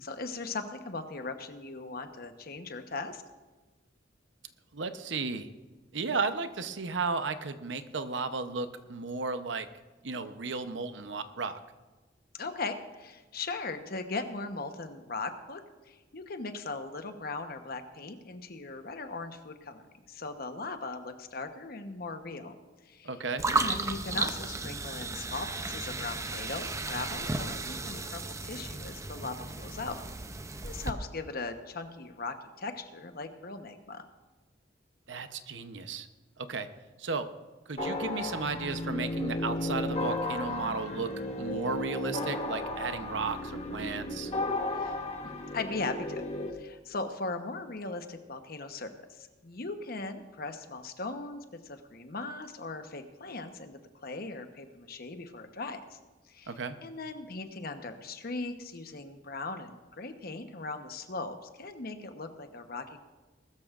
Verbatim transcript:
So, is there something about the eruption you want to change or test? Let's see. Yeah, I'd like to see how I could make the lava look more like, you know, real molten lo- rock. Okay, sure. To get more molten rock look, you can mix a little brown or black paint into your red or orange food coloring so the lava looks darker and more real. Okay. And you can also sprinkle in small pieces of ground Play-Doh, gravel, or even crumpled tissue as the lava flows out. This helps give it a chunky, rocky texture like real magma. That's genius. Okay, so could you give me some ideas for making the outside of the volcano model look more realistic, like adding rocks or plants? Mm, I'd be happy to. So, for a more realistic volcano surface, you can press small stones, bits of green moss, or fake plants into the clay or paper mache before it dries. Okay. And then painting on dark streaks using brown and gray paint around the slopes can make it look like a rocky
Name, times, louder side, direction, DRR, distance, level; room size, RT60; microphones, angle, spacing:
voice 1, 0.0-3.2 12.3-15.6 15.9-22.6 22.8-23.1 23.5-30.0 30.6-34.0 44.7-46.3 46.5-56.0 56.3-56.5 56.8-63.0, left 3 dB, 55° left, 7 dB, 1.1 m, -39 dB
voice 2, 4.7-5.5 5.9-9.7 10.0-11.6 23.0-23.4 35.1-36.1 36.4-36.7 37.0-37.3 37.7-41.1 41.4-44.3 56.5-56.8, right 4 dB, 80° right, 10 dB, 0.8 m, -34 dB
sound 1, 23.4-30.9, right 3 dB, 15° right, 0.6 m, -34 dB
sound 2, 37.8-46.5, left 2 dB, 35° left, 1.3 m, -34 dB
20.0 x 13.0 x 2.5 m, 1.2 s
head